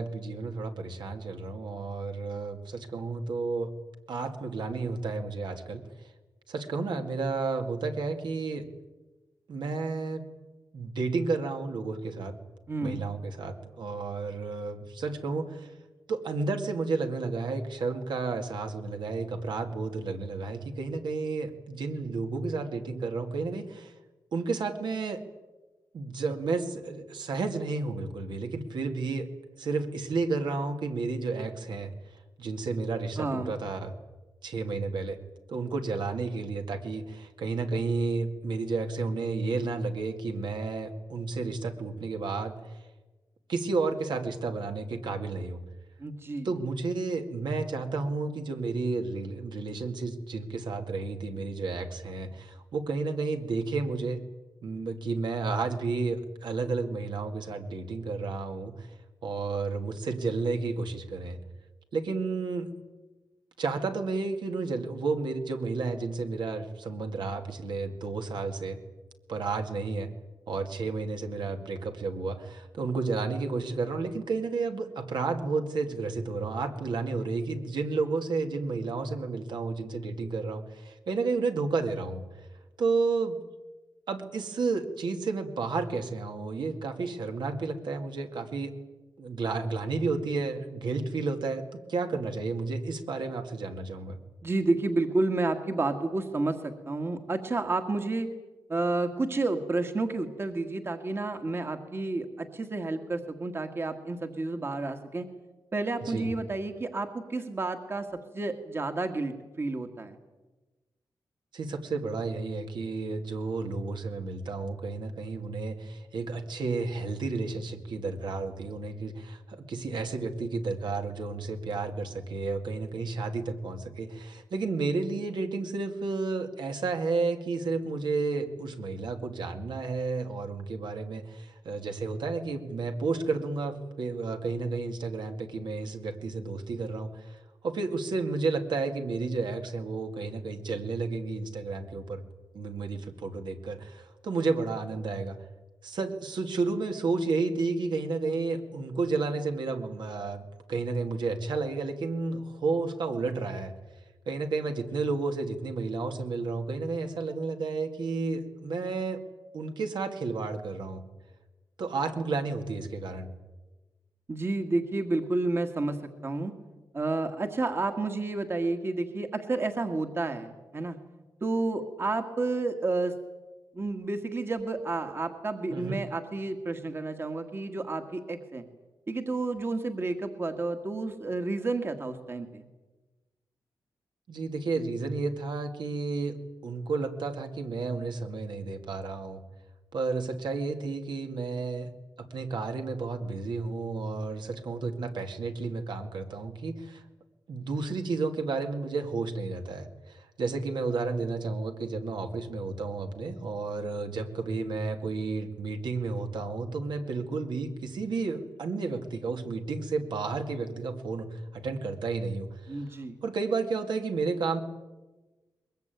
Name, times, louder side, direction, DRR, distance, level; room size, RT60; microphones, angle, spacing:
voice 1, 0.0-3.7 4.1-5.8 6.5-8.7 9.5-10.3 10.7-12.4 12.8-15.7 16.1-23.9 24.3-25.2 25.9-29.3 29.6-31.9 32.4-34.0 34.4-35.2 35.5-42.8 43.5-45.6 46.4-54.2 54.6-58.9 59.2-61.4 61.9-62.7 63.6-68.8 69.3-70.1 70.5-82.2 82.8-83.4 84.1-88.7 89.2-94.2 106.0-106.3 111.5-142.3 142.5-145.4 145.8-153.7 154.3-159.2 159.5-161.0 161.8-163.3 175.7-176.1 184.3-186.4 186.6-189.4 189.9-191.9 192.2-197.0 197.5-212.8 213.2-214.6, right 4 dB, 70° right, 5 dB, 2.3 m, -32 dB
voice 2, 12.7-13.0 33.2-33.5 46.0-46.5 94.4-98.3 98.7-105.3 105.7-108.1 108.3-110.2 164.3-166.0 166.2-166.5 166.9-171.0 171.4-173.1 173.7-178.6 179.1-182.6 212.7-213.2, right 2 dB, 30° right, 6 dB, 1.8 m, -30 dB
22.0 x 22.0 x 9.3 m, 1.2 s
wide cardioid pair, 170°, 8 cm